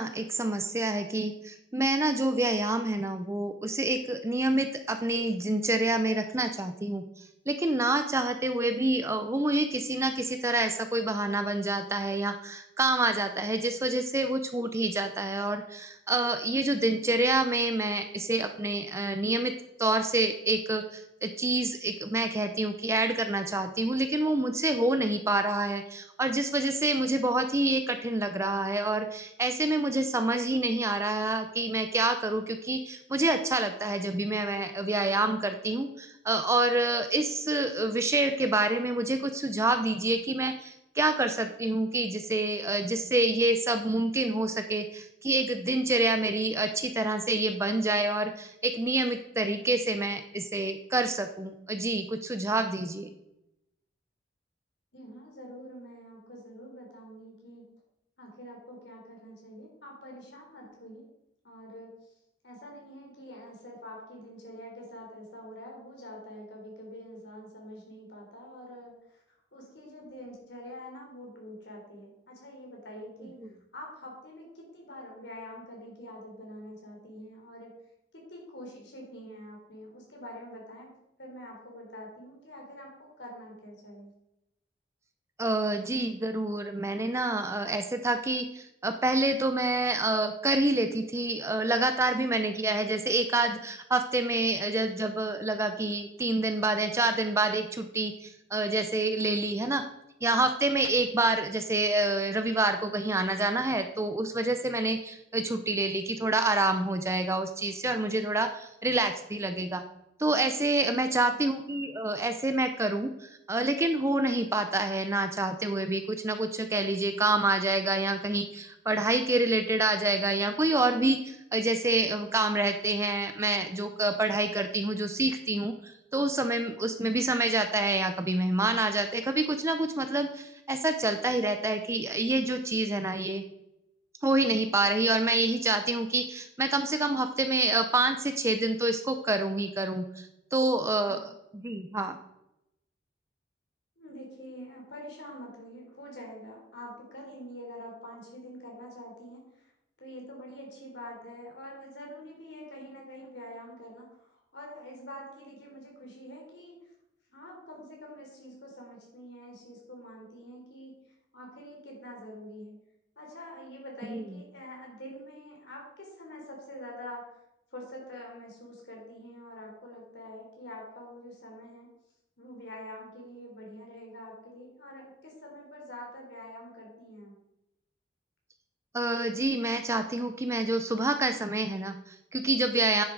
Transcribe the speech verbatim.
अ, एक समस्या है कि मैं ना जो व्यायाम है ना वो उसे एक नियमित अपनी दिनचर्या में रखना चाहती हूँ। लेकिन ना चाहते हुए भी अ, वो मुझे किसी न किसी तरह ऐसा कोई बहाना बन जाता है या काम आ जाता है जिस वज़ह से वो छूट ही जाता है। और अ, ये जो दिनचर्या में मैं इसे अपने अ, नियमित तौर से एक चीज़ एक मैं कहती हूँ कि ऐड करना चाहती हूँ, लेकिन वो मुझसे हो नहीं पा रहा है और जिस वज़ह से मुझे बहुत ही ये कठिन लग रहा है। और ऐसे में मुझे समझ ही नहीं आ रहा है कि मैं क्या करूँ, क्योंकि मुझे अच्छा लगता है जब भी मैं व्या व्यायाम करती हूँ। अ, और इस विषय के बारे में मुझे कुछ सुझाव दीजिए कि मैं क्या कर सकती हूँ कि जिसे अ, जिससे ये सब मुमकिन हो सके कि एक दिनचर्या मेरी अच्छी तरह से ये बन जाए और एक नियमित तरीके से मैं इसे कर सकूँ। जी, कुछ सुझाव दीजिए। जी हाँ, ज़रूर मैं आपको ज़रूर बताऊँगी कि आखिर आपको क्या करना चाहिए। आप परेशान मत होइए और ऐसा नहीं है कि अ, सिर्फ़ आपकी दिनचर्या के साथ ऐसा हो रहा है, हो जाता है कभी-कभी इंसान समझ नहीं पाता और उसकी जो दिनचर्या है ना वो टूट जाती है। अच्छा ये बताइए कि जी। आप हफ़्ते में कितनी बार व्यायाम करने की आदत बनाना चाहती हैं और कितनी कोशिशें की हैं आपने? उसके बारे में बताएँ, फिर मैं आपको बताती हूँ कि आखिर आपको करना क्या चाहिए? अ, जी, ज़रूर। मैंने ना अ, ऐसे था कि अ, पहले तो मैं अ, कर ही लेती थी, अ, लगातार भी मैंने किया है। जैसे एक आध हफ्ते में अ, ज जब लगा कि तीन दिन बाद या चार दिन बाद एक छुट्टी अ, जैसे ले ली, है ना? या हफ्ते में एक बार जैसे अ, रविवार को कहीं आना-जाना है, तो उस वज़ह से मैंने अ, छुट्टी ले ली कि थोड़ा आराम हो जाएगा उस चीज़ से और मुझे थोड़ा रिलैक्स भी लगेगा। तो ऐसे मैं चाहती हूँ कि अ, ऐसे मैं करूँ, अ, लेकिन हो नहीं पाता है ना चाहते हुए भी। कुछ ना कुछ कह लीजिए काम आ जाएगा या कहीं पढ़ाई के रिलेटेड आ जाएगा या कोई और भी अ, जैसे अ, काम रहते हैं। मैं जो क पढ़ाई करती हूँ, जो सीखती हूँ, तो उस समय म उसमें भी समय जाता है या कभी मेहमान आ जाते हैं, कभी कुछ ना कुछ मतलब ऐसा चलता ही रहता है कि ये जो चीज़ है ना, ये हो ही नहीं पा रही और मैं यही चाहती हूँ कि मैं कम से कम हफ्ते में अ, पाँच से छह दिन तो इसको करूँ ही करूँ। तो अ, हाँ। जी, हाँ। देखिए अ, परेशान मत होइए, हो जाएगा। आप कर लेंगी अगर आप पाँच छह दिन करना चाहती हैं, तो ये तो बड़ी अच्छी बात है और ज़रूरी भी है कहीं न कहीं व्यायाम करना। और इस बात की देखिए मुझे खुशी है कि आप कम से कम इस चीज़ को समझती हैं, इस चीज़ को मानती हैं कि आखिर ये कितना ज़रूरी है। अच्छा ये बताइए कि जी। अ, दिन में आप किस समय सबसे ज़्यादा फुर्सत अ, महसूस करती हैं और आपको लगता है कि आपका वो जो समय है, वो व्यायाम के लिए बढ़िया रहेगा आपके लिए और किस समय पर ज़्यादातर व्यायाम करती हैं आप? अ, जी, मैं चाहती हूँ कि मैं जो सुबह का समय है ना, क्योंकि जब व्यायाम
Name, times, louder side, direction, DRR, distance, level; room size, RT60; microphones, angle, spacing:
voice 1, 0.0-19.5 19.8-53.1 73.4-73.5 85.4-99.8 100.2-109.8 110.2-133.4 134.2-142.2 164.1-164.2 178.9-183.0, right 2 dB, 15° right, 8 dB, 0.6 m, -27 dB
voice 2, 54.9-57.7 58.2-61.1 61.4-62.1 62.4-73.4 73.7-77.8 78.1-80.9 81.2-84.1 111.0-111.4 141.1-141.2 144.0-149.7 150.0-156.8 157.3-160.9 161.3-162.7 163.2-167.4 167.7-171.9 172.4-177.3, equal, 80° left, -1 dB, 4.0 m, -45 dB
9.8 x 7.6 x 4.7 m, 0.84 s
head